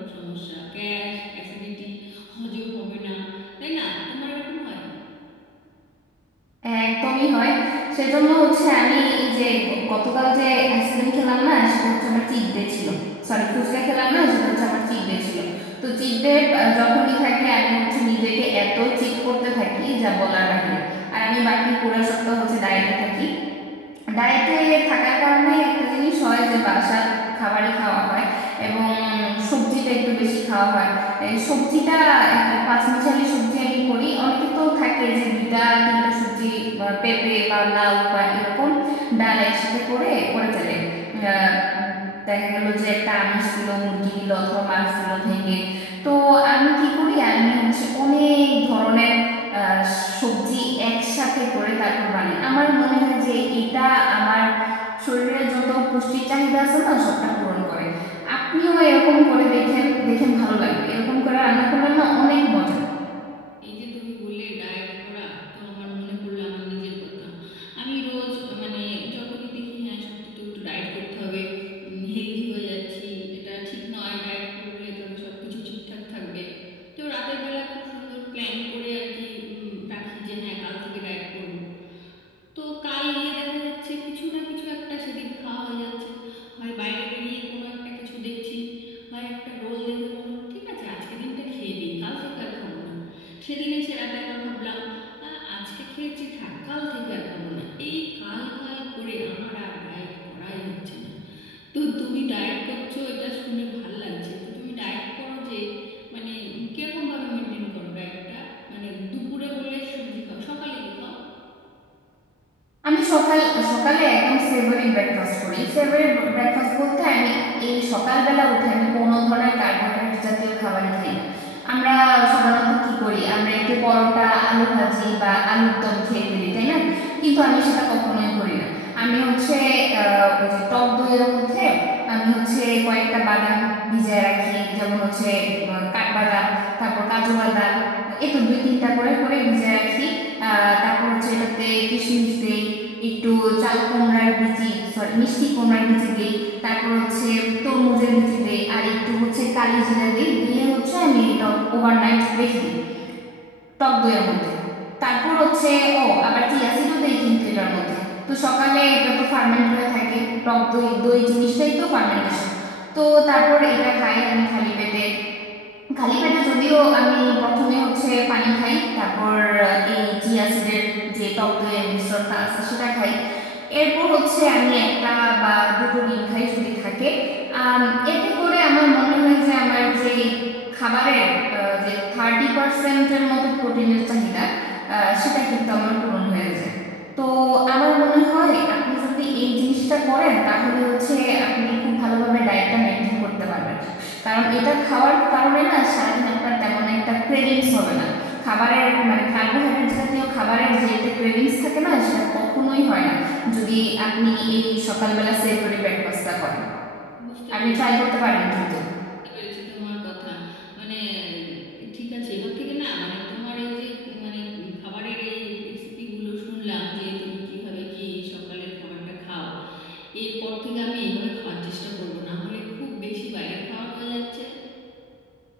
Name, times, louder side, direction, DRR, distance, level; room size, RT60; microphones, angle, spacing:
voice 1, 0.0-4.9 63.6-76.5 77.0-82.2 82.5-111.2 207.2-207.8 209.2-224.6, left 1 dB, 45° left, -11 dB, 2.9 m, -32 dB
voice 2, 6.6-13.0 13.2-23.3 24.1-42.0 42.3-62.8 112.8-153.0 153.8-154.6 155.0-165.2 165.9-180.4 180.7-186.7 187.2-206.7 207.5-208.8, right 1 dB, 15° right, -8 dB, 2.1 m, -19 dB
12.5 x 11.0 x 6.7 m, 2.7 s
head